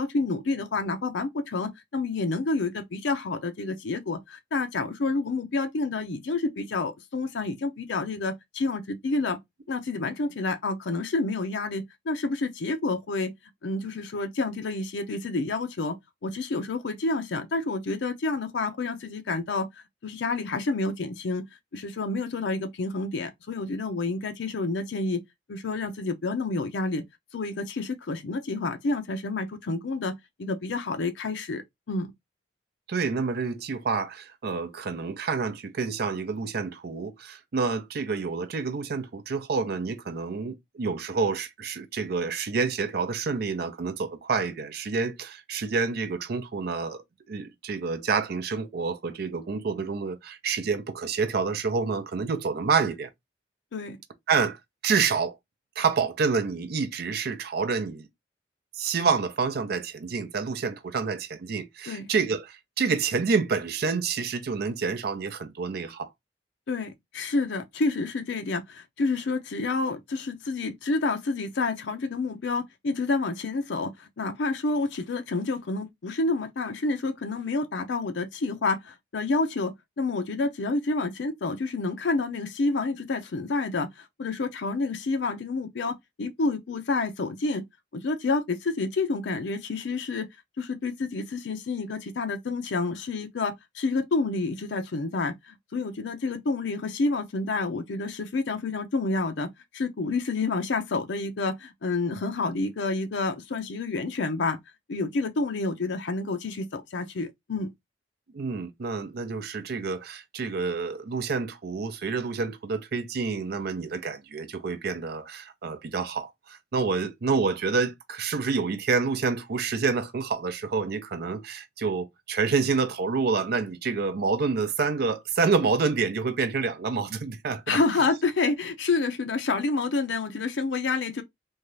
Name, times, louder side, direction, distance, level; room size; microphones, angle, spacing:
voice 1, 0.0-9.4 9.7-13.3 13.6-16.0 16.2-19.7 20.0-21.4 21.7-25.2 25.5-27.0 27.3-32.1 53.7-54.0 61.9-62.1 66.7-87.6 87.9-90.3 90.6-104.6 104.9-107.7 127.7-131.2, left 3 dB, 75° left, 0.5 m, -29 dB
voice 2, 32.9-53.1 54.3-55.4 55.8-58.1 58.7-66.1 108.3-127.8, right 5 dB, 60° right, 0.5 m, -28 dB
2.6 x 2.3 x 3.1 m
head